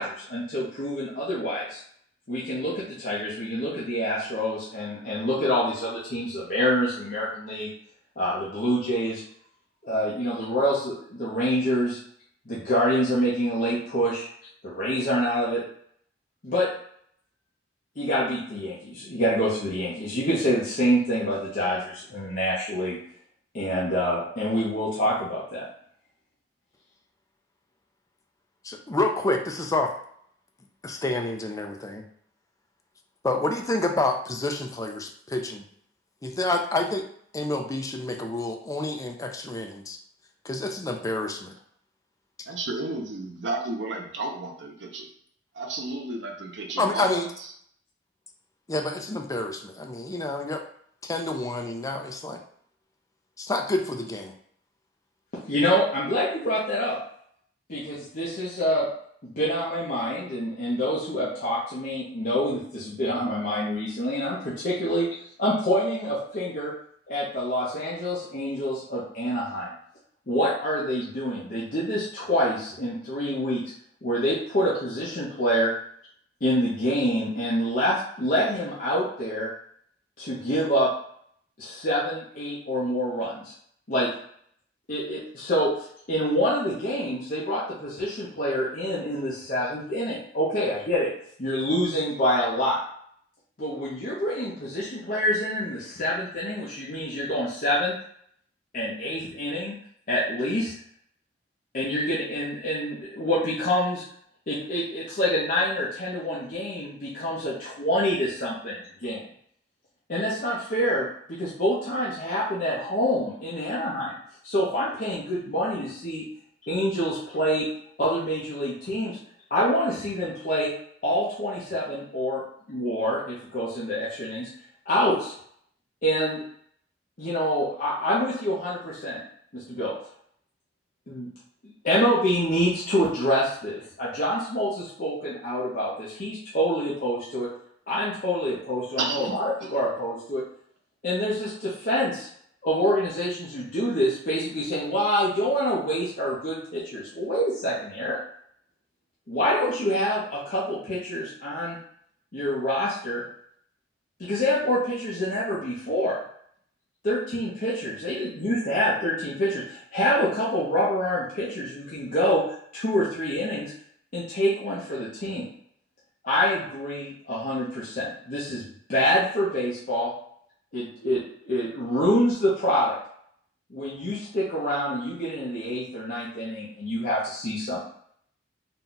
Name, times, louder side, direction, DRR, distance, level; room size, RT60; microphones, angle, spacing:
voice 1, 0.0-1.8 2.3-7.7 8.2-9.2 9.8-12.0 12.5-14.3 14.6-15.6 16.4-16.7 18.0-23.0 23.5-25.7 55.5-57.0 57.7-58.9 59.2-65.1 65.4-66.7 67.1-69.7 70.3-73.6 74.0-75.7 76.4-79.5 80.2-80.9 81.6-83.5 83.9-84.1 84.9-91.1 91.4-92.8 93.6-97.9 98.7-99.8 100.1-100.7 101.7-104.0 104.5-109.3 110.1-114.1 114.4-116.2 116.6-117.7 118.0-119.2 119.5-120.7 121.0-122.4 122.7-124.5 124.8-125.3 126.0-126.4 127.2-129.2 129.5-129.9 131.1-131.3 131.6-137.5 137.9-139.4 139.7-140.4 141.0-142.3 142.6-148.2 149.3-151.8 152.3-153.2 154.2-156.2 157.0-163.7 164.1-165.5 166.2-168.6 168.9-170.1 170.7-173.0 173.7-177.9, equal, 50° left, -7 dB, 0.9 m, -26 dB
voice 2, 28.6-29.9 30.8-32.0 33.2-35.6 36.2-37.1 37.3-40.0 40.4-41.5 46.8-47.3 48.7-50.6 51.0-52.4 53.4-54.3, left 2 dB, 20° left, 3 dB, 0.4 m, -28 dB
voice 3, 42.4-45.1 45.5-47.5 139.0-139.7, right 2 dB, 80° right, 2 dB, 0.8 m, -32 dB
3.9 x 2.3 x 3.9 m, 0.64 s
head